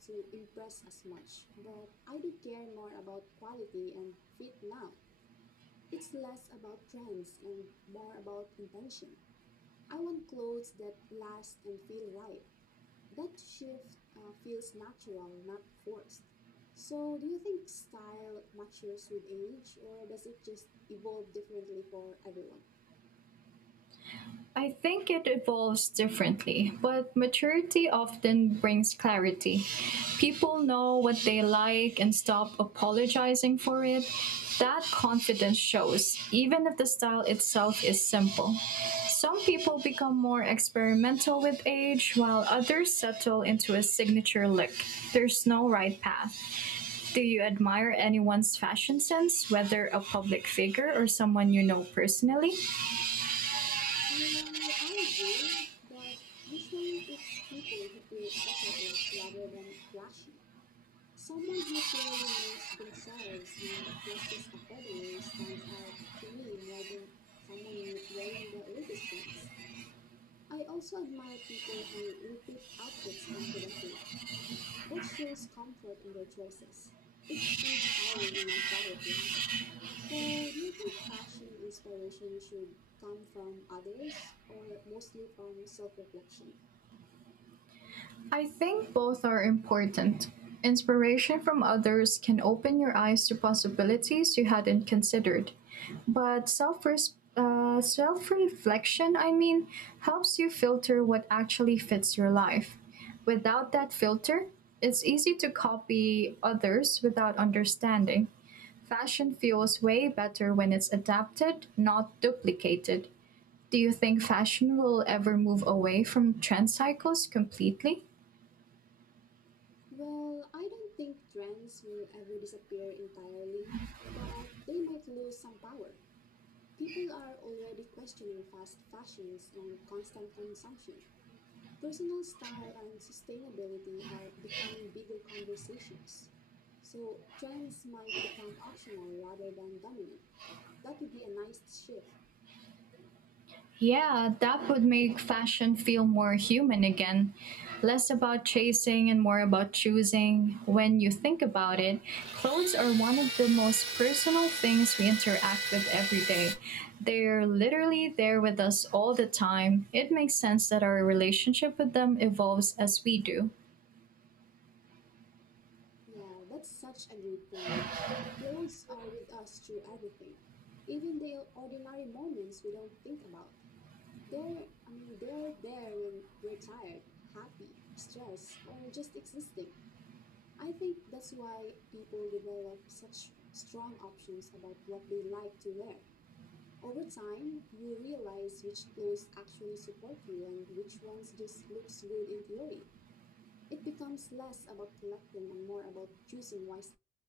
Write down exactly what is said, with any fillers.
to impress as much, but I do care more about quality and fit now. It's less about trends and more about intention. I want clothes that last and feel right. That shift uh, feels natural, not forced. So, do you think style matures with age, or does it just evolve differently for everyone? I think it evolves differently, but maturity often brings clarity. People know what they like and stop apologizing for it. That confidence shows, even if the style itself is simple. Some people become more experimental with age, while others settle into a signature look. There's no right path. Do you admire anyone's fashion sense, whether a public figure or someone you know personally? Well, I agree, but usually it's people who create effortless rather than flashy. Someone who clearly knows themselves and dresses accordingly stands out to me more than someone wearing the latest trends. I also admire people who repeat outfits confidently. That shows comfort in their choices. It's inspiring in a quiet way. So, do you think fashion inspiration should come from others or mostly from self reflection? I think both are important. Inspiration from others can open your eyes to possibilities you hadn't considered, but self uh, self reflection, I mean, helps you filter what actually fits your life. Without that filter, it's easy to copy others without understanding. Fashion feels way better when it's adapted, not duplicated. Do you think fashion will ever move away from trend cycles completely? Well, I don't think trends will ever disappear entirely, but they might lose some power. People are already questioning fast fashions and constant consumption. Personal style and sustainability are becoming bigger conversations. So trends might become optional rather than dominant. That would be a nice shift. Yeah, that would make fashion feel more human again. Less about chasing and more about choosing. When you think about it, clothes are one of the most personal things we interact with every day. They're literally there with us all the time. It makes sense that our relationship with them evolves as we do. Yeah, that's such a good point. Clothes are with us through everything, even the ordinary moments we don't think about. They're, I mean, they're there when we're tired, happy, stressed, or just existing. I think that's why people develop such strong options about what they like to wear. Over time, you realize which clothes actually support you and which ones just looks good in theory. It becomes less about collecting and more about choosing wisely.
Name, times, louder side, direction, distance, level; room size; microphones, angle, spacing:
voice 1, 0.0-5.0 5.9-9.2 9.9-12.4 13.1-16.2 16.8-22.6 54.1-56.1 56.5-60.3 61.2-65.9 66.2-67.1 67.5-69.5 70.5-74.0 74.8-76.9 77.3-79.3 80.1-86.6 96.7-96.9 98.0-98.2 119.9-123.8 124.1-126.0 126.8-131.0 131.8-136.3 136.8-140.2 140.8-142.0 166.1-167.9 168.4-170.4 170.9-173.5 174.3-177.0 177.3-179.7 180.6-186.0 186.8-192.9 193.7-197.0, left 3 dB, 15° left, 0.8 m, -46 dB
voice 2, 24.0-55.7 56.0-56.6 56.9-57.9 58.3-59.3 61.6-62.8 63.2-64.5 64.8-66.3 66.7-66.9 67.5-68.5 69.0-69.3 69.6-69.9 71.5-72.0 72.8-75.2 77.3-80.6 80.9-81.1 84.1-84.3 87.8-97.1 97.4-104.5 104.8-108.3 108.5-113.1 113.7-118.0 123.7-124.3 134.5-134.7 138.1-138.4 140.4-140.6 143.5-163.5 167.6-168.4, right 7 dB, 45° right, 0.4 m, -29 dB
sound 1, 152.1-156.6, right 3 dB, 30° right, 1.1 m, -35 dB
4.2 x 2.1 x 3.1 m
cardioid pair, 115°, 20 cm